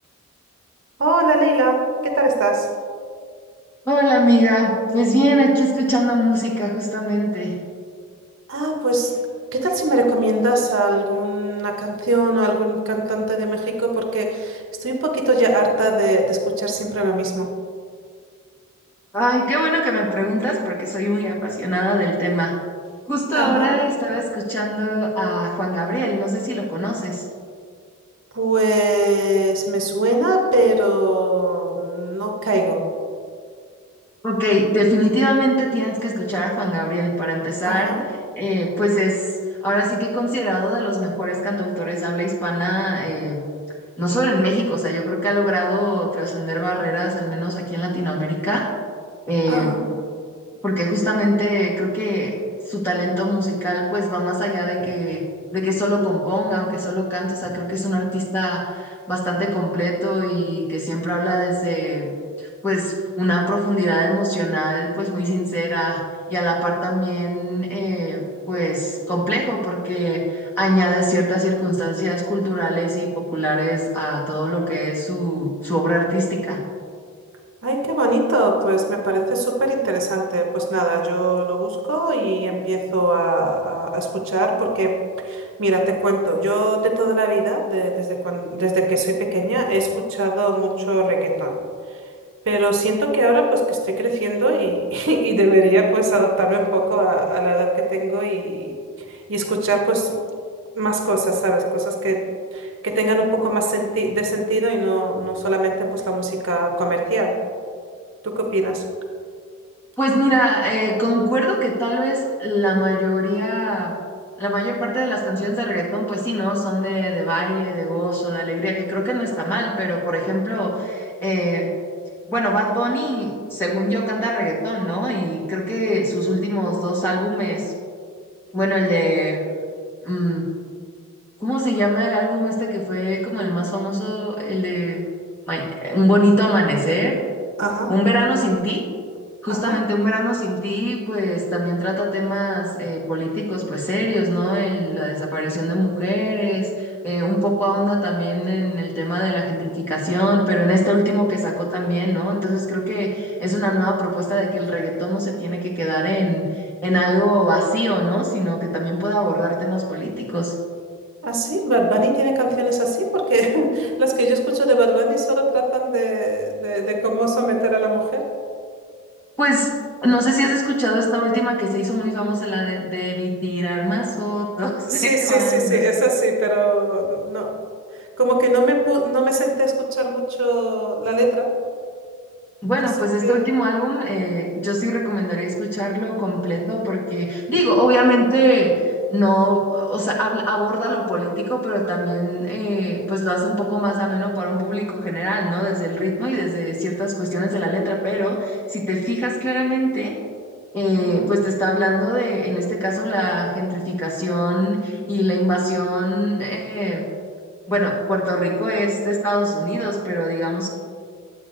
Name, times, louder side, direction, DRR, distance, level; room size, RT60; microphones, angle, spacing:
voice 1, 1.0-2.7 8.5-9.1 9.5-17.5 23.3-23.7 28.3-32.8 37.6-38.0 49.5-49.8 77.6-85.0 85.2-91.5 92.4-98.7 99.1-100.2 100.8-102.2 102.5-107.4 108.2-108.8 137.6-137.9 139.5-139.8 161.2-168.3 174.9-177.5 178.2-181.5 183.2-183.6 201.0-201.3, right 2 dB, 60° right, 3 dB, 0.8 m, -20 dB
voice 2, 3.8-7.5 19.1-22.5 23.1-27.2 34.2-37.9 38.4-39.3 39.6-43.4 44.0-48.7 49.3-49.7 50.6-52.3 52.7-55.2 55.5-62.1 62.6-66.0 66.3-76.6 110.0-113.9 114.4-121.7 122.3-127.7 128.5-129.4 130.0-130.5 131.4-135.1 135.5-137.1 137.9-138.8 139.4-160.5 169.4-169.7 170.0-175.8 182.6-200.1 200.7-207.0 207.7-210.7, equal, 10° left, -3 dB, 1.3 m, -22 dB
9.2 x 8.6 x 2.6 m, 2.1 s
head